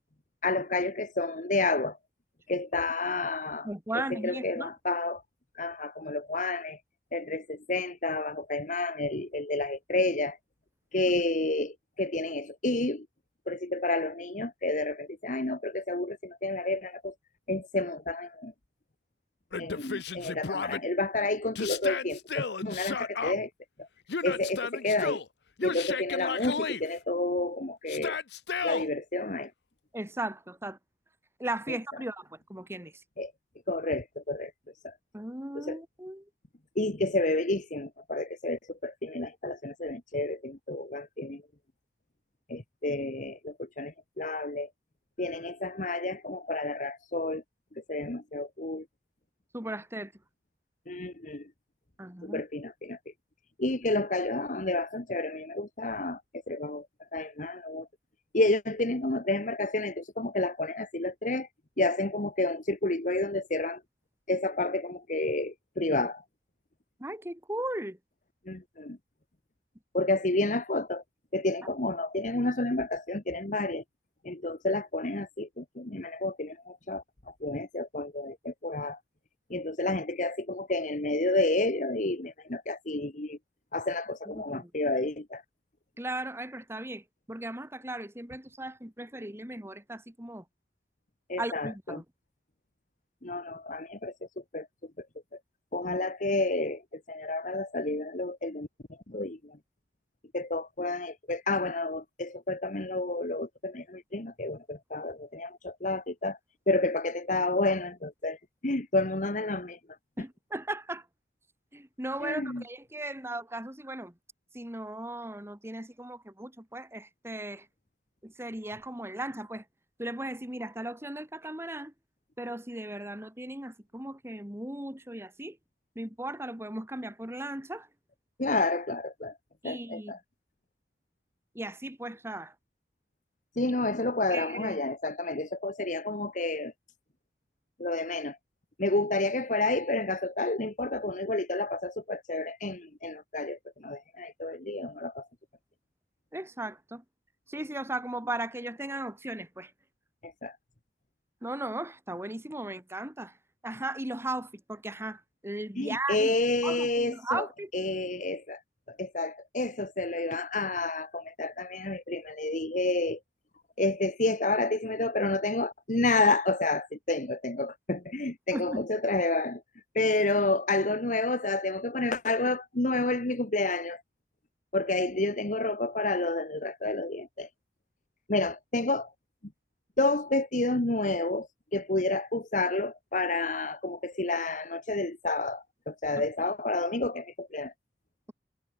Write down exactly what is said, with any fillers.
a los callos que son de agua, que está, Juanes, ese creo que es más bajo, ajá, como los Juanes, el trescientos sesenta, Bajo Caimán, el, el de las estrellas, que, que tienen eso. Y, por decirte, para los niños que de repente dicen, ay no, pero que se aburre si no tienen la arena, la cosa, se montan en, en, en el catamarán. Él va a estar ahí contigo todo el tiempo. Una lancha que te deja, ese, ese se queda ahí. Y entonces tiene la música y tiene todo como que la diversión ahí. Exacto, exacto. La fiesta exacto. privada, pues, como quien dice. Eh, correcto, correcto, exacto. Entonces, y que se ve bellísimo, aparte que se ve súper fino y las instalaciones se ven chéveres, tienen tobogán, tienen este, los colchones inflables, tienen esas mallas como para agarrar sol, que se ve demasiado cool. Súper estético. Uh-huh. Súper fino, fino, fino. Y que los callos a donde vas son chéveres, a mí me gusta ese Bajo Caimán o otro. Y ellos tienen como tres embarcaciones, entonces como que las ponen así las tres y hacen como que un circulito ahí donde cierran esa parte como que privada. ¡Ay, qué cool! Uh-huh. Porque así bien las fotos, que tienen como, no tienen una sola embarcación, tienen varias. Entonces las ponen así, porque me imagino que tienen mucha afluencia cuando es temporada. Y entonces la gente queda así como que en el medio de ellos y me imagino que así hacen la cosa como más privadita. Claro, ay, pero está bien, porque vamos a estar claro, y siempre tú sabes que es preferible mejor está así como... Exacto. No, no, a mí me parece súper, súper, súper. Ojalá que el Señor abra la salida el domingo y, bueno, y que todos puedan ir. Porque, ah, bueno, eso fue también lo, lo otro que me dijo mi prima, que bueno, que no, estaba, no tenía mucha plata y tal, pero que el paquete estaba bueno, entonces todo el mundo anda en la misma. No, bueno, lo que hay es que en dado caso, sí, bueno, si no, no tiene así como que mucho, pues, este, sería como en lancha, pues, tú le puedes decir, mira, está la opción del catamarán, pero si de verdad no tienen así como que mucho y así, no importa, lo podemos cambiar por lancha. Claro, claro, claro. Y, y así pues, o sea. Sí, no, eso lo cuadramos eh, allá, exactamente. Eso sería como que lo de menos. Me gustaría que fuera ahí, pero en caso tal, no importa, porque uno igualito la pasa súper chévere en, en los callos, porque no dejen ahí todo el día, uno la pasa súper bien. Exacto. Sí, sí, o sea, como para que ellos tengan opciones, pues. Exacto. No, no, está buenísimo, me encanta. Ajá, y los outfits, porque ajá, el viaje. Eso, exacto, exacto. Eso se lo iba a comentar también a mi prima. Le dije, este, sí, está baratísimo y todo, pero no tengo nada. O sea, sí tengo, tengo, tengo mucho traje de baño. Pero algo nuevo, o sea, tengo que poner algo nuevo en mi cumpleaños. Porque ahí yo tengo ropa para los del resto de los días. Bueno, tengo dos vestidos nuevos que pudiera usarlo para, como que si la noche del sábado, o sea, de sábado para domingo, que es mi cumpleaños.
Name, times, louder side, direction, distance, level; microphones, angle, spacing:
voice 1, 0.4-2.0 2.5-3.7 3.9-5.2 5.5-6.8 7.1-10.4 10.9-13.1 13.5-17.1 17.5-18.5 19.6-23.5 23.8-23.9 24.2-25.2 25.6-28.2 28.6-29.5 31.7-31.8 33.2-33.3 33.7-34.5 34.8-34.9 35.5-35.8 36.7-41.4 42.5-44.7 45.2-47.4 47.9-48.8 50.9-51.5 52.2-53.0 53.6-56.2 56.5-56.9 57.1-57.9 58.3-61.5 61.8-63.8 64.3-66.2 68.5-69.0 69.9-71.0 71.3-73.8 74.2-79.0 79.5-83.4 83.7-85.4 91.3-92.0 93.2-94.1 94.5-94.7 95.0-95.1 95.7-98.7 99.1-99.6 100.3-106.4 106.7-109.8 112.2-112.6 128.4-129.3 129.6-130.2 133.5-136.7 137.8-138.4 138.8-145.3 150.2-150.6 155.8-157.5 157.7-158.6 158.9-163.2 163.8-169.6 169.9-174.0 174.7-177.5 178.3-179.1 180.0-187.7, left 2 dB, 45° left, 1.5 m, -30 dB
voice 2, 3.6-4.7 29.9-30.8 31.4-33.0 35.1-36.3 49.5-50.1 52.0-52.4 67.0-68.0 84.3-84.7 86.0-90.4 91.4-92.0 110.2-111.1 111.7-114.1 114.5-117.7 118.2-119.6 120.0-121.9 122.4-125.6 126.0-127.9 129.6-130.1 131.5-132.5 134.3-134.8 146.3-147.0 147.5-149.7 151.4-153.4 153.6-156.3 156.6-157.7 168.5-168.8 186.2-186.3, right 1 dB, 15° right, 2.7 m, -37 dB
Yell, 19.5-20.8 21.6-23.3 24.1-25.3 25.6-26.8 27.9-28.9, left 5 dB, 70° left, 0.7 m, -33 dB
head